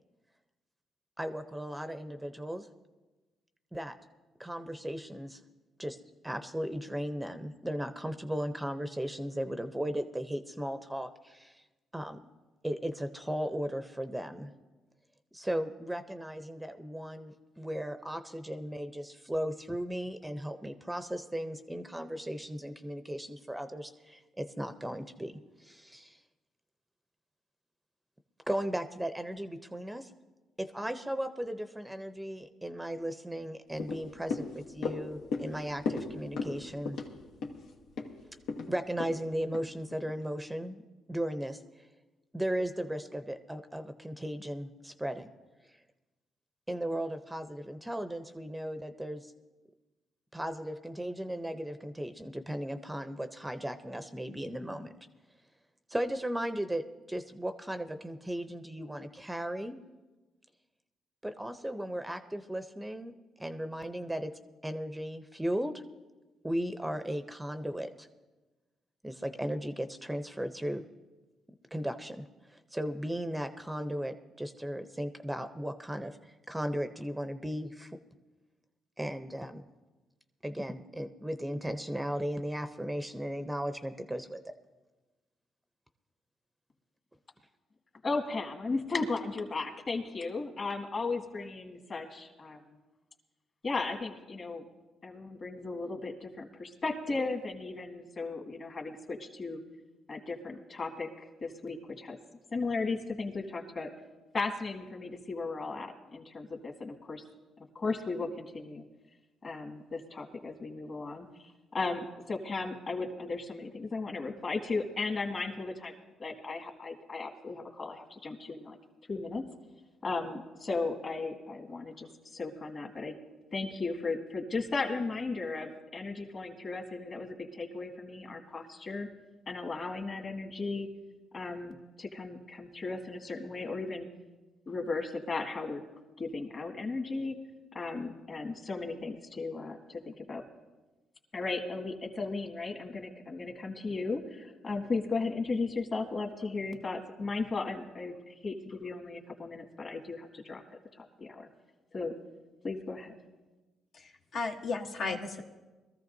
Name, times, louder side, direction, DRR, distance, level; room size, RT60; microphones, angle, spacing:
voice 1, 1.2-2.7 3.7-3.9 4.4-5.4 5.8-11.6 11.9-12.2 12.6-14.5 15.3-26.2 28.5-30.1 30.6-37.0 38.7-40.8 41.1-41.9 42.3-45.3 46.7-49.3 50.3-54.9 55.9-59.8 61.2-63.1 63.4-64.3 64.6-65.8 66.4-68.1 69.0-70.8 71.7-78.0 79.0-79.6 80.4-84.5, equal, 5° right, 9 dB, 0.6 m, -36 dB
sound 1, 33.7-40.2 40.6-40.7, left 4 dB, 90° left, 1.2 m, -38 dB
voice 2, 88.0-92.6 93.6-94.6 95.0-99.6 100.1-102.2 102.5-103.9 104.3-107.2 107.8-108.9 109.4-115.9 116.2-118.8 119.1-119.4 120.0-123.1 123.5-129.1 129.5-130.9 131.3-134.1 134.7-135.8 136.2-137.3 137.7-140.4 141.3-150.6 150.9-151.5 151.9-152.1 152.6-153.2, left 3 dB, 40° left, 3 dB, 1.9 m, -36 dB
voice 3, 154.0-155.4, left 4 dB, 70° left, 0 dB, 1.1 m, -35 dB
22.0 x 14.0 x 2.6 m, 1.2 s
cardioid pair, 90°, 0 cm